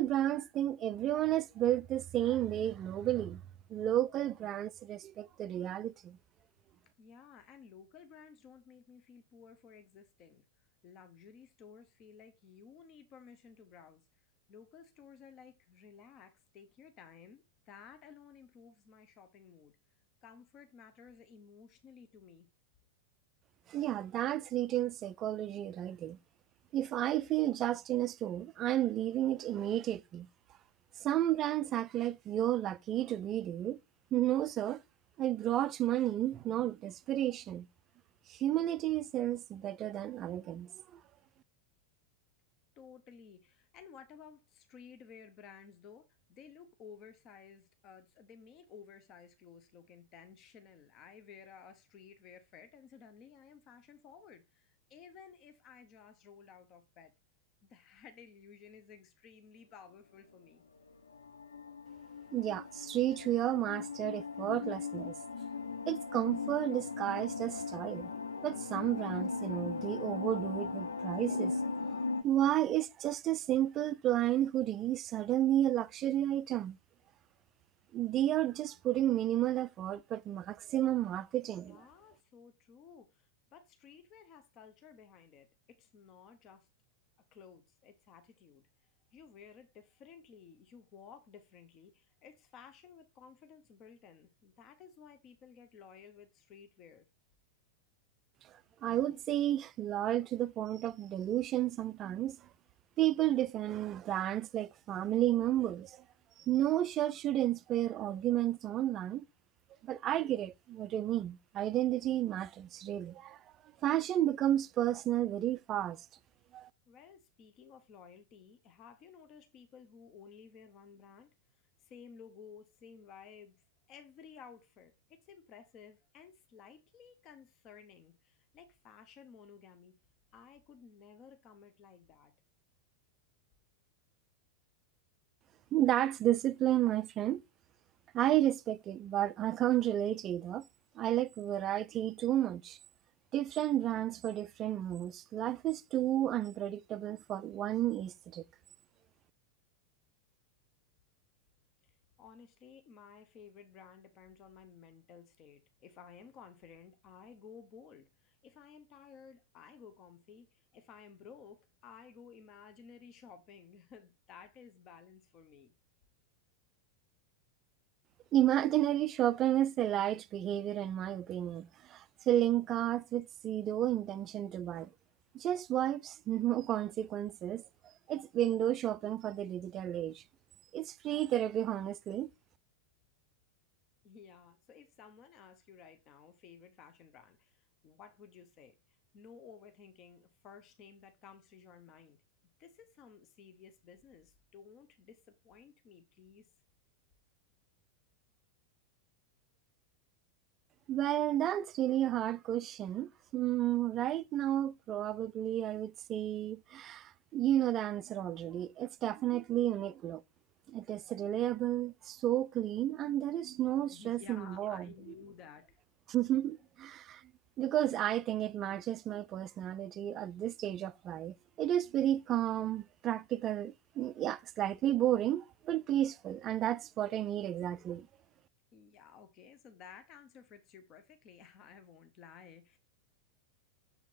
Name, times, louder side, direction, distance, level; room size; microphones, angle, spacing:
voice 1, 0.0-3.4 3.7-6.2 23.7-26.2 26.7-30.3 31.0-33.8 34.1-34.8 35.2-37.7 38.3-41.0 62.3-65.2 65.9-68.1 68.4-71.5 72.2-76.8 77.9-81.8 98.8-102.4 103.0-106.0 106.5-109.2 109.8-113.4 113.8-116.0 116.5-116.7 135.7-137.4 138.1-140.6 141.0-142.8 143.3-148.4 168.3-174.9 175.3-177.6 178.1-180.2 180.7-182.3 200.9-210.2 210.7-214.9 216.1-217.2 217.6-228.1, right 12 dB, 30° right, 0.4 m, -32 dB
voice 2, 7.0-10.4 10.8-14.0 14.5-19.7 20.2-22.5 42.8-57.1 57.6-60.6 81.7-86.7 87.3-88.7 89.1-97.1 116.9-121.3 121.8-130.0 130.3-132.3 152.2-165.7 184.0-188.8 189.1-192.2 192.6-196.5 213.9-215.8 228.7-232.8, left 7 dB, 35° left, 1.0 m, -55 dB
sound 1, 60.9-72.2, left 4 dB, 70° left, 0.6 m, -38 dB
7.0 x 4.4 x 4.1 m
figure-of-eight pair, 90°, 0 cm